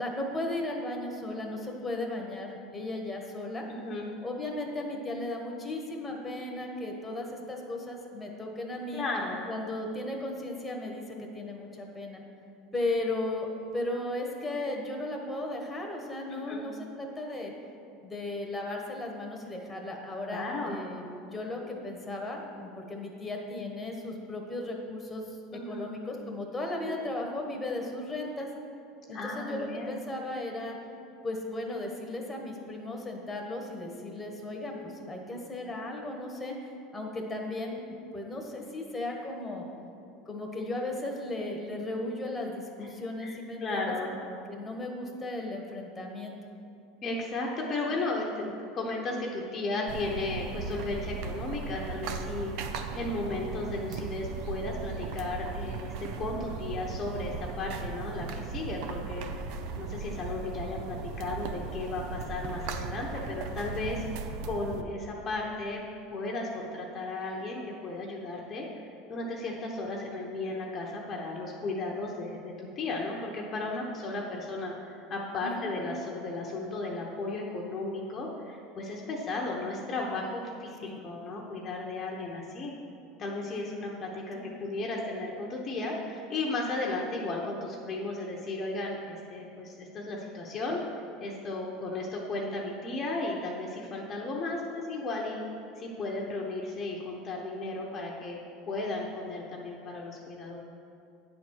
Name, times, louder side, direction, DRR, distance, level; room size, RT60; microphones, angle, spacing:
voice 1, 0.0-3.6 4.2-9.0 9.5-12.2 12.7-17.5 18.0-28.5 29.1-30.8 31.2-36.6 36.9-39.7 40.3-46.3 75.4-75.7 80.9-81.0 84.4-84.5, left 2 dB, 10° left, 0 dB, 1.3 m, -36 dB
voice 2, 3.7-4.1 8.9-9.5 16.3-16.7 20.3-20.8 25.5-25.9 29.1-29.9 42.8-42.9 43.2-44.1 47.0-64.0 64.4-65.8 66.1-82.7 83.2-90.8 91.2-95.4 95.7-98.4 98.7-100.6, left 2 dB, 35° left, -2 dB, 1.0 m, -35 dB
sound 1, 49.9-64.8, right 4 dB, 65° right, 0.5 m, -37 dB
9.3 x 4.3 x 6.3 m, 2.5 s
supercardioid pair, 120°, 0 cm